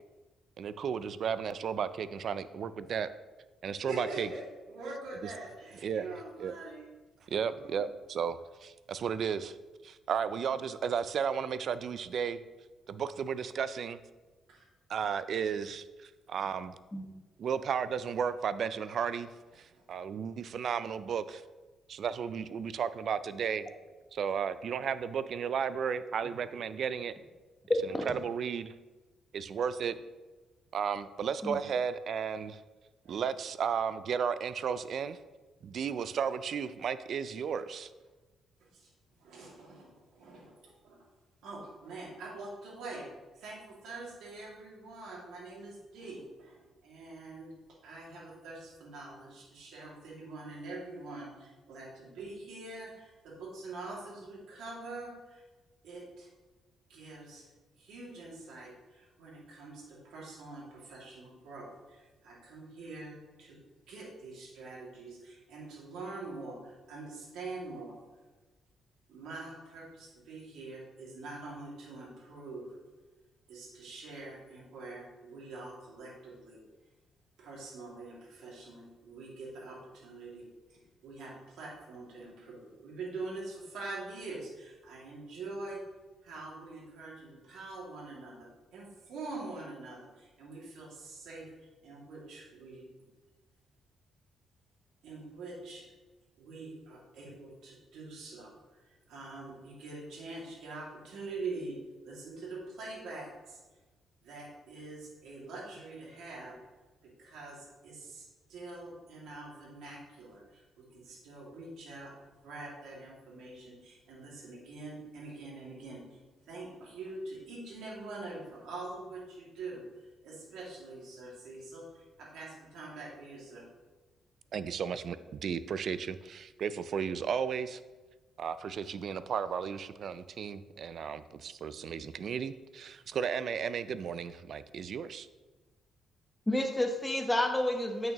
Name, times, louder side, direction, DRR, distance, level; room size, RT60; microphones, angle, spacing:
voice 1, 0.6-3.1 3.6-4.3 5.2-5.3 5.8-6.1 6.4-6.6 7.3-9.6 9.8-12.4 12.9-14.0 14.9-16.8 17.4-21.4 21.9-23.7 24.1-27.1 27.8-28.7 29.3-30.0 30.7-32.6 33.1-35.2 35.6-37.9 124.5-127.8 128.4-135.3, right 7 dB, 60° right, 14 dB, 0.4 m, -34 dB
voice 2, 3.9-6.9 7.6-7.8 14.5-14.7 16.3-16.5 19.7-19.8 33.0-33.2 38.7-38.9 39.2-41.0 41.4-43.0 43.3-47.5 47.8-55.4 55.8-56.3 56.9-57.5 57.8-63.6 63.9-67.9 69.1-72.8 73.5-76.6 77.4-80.4 80.7-85.8 86.2-91.5 91.8-92.8 95.0-95.8 96.4-101.8 102.0-103.6 104.2-106.5 107.2-112.1 112.4-116.2 116.5-123.6, right 3 dB, 80° right, -4 dB, 2.4 m, -45 dB
voice 3, 27.7-28.1 31.4-31.6 136.5-138.1, left 1 dB, 15° left, 3 dB, 1.1 m, -30 dB
8.7 x 6.2 x 3.0 m, 1.2 s
cardioid pair, 90°, 0 cm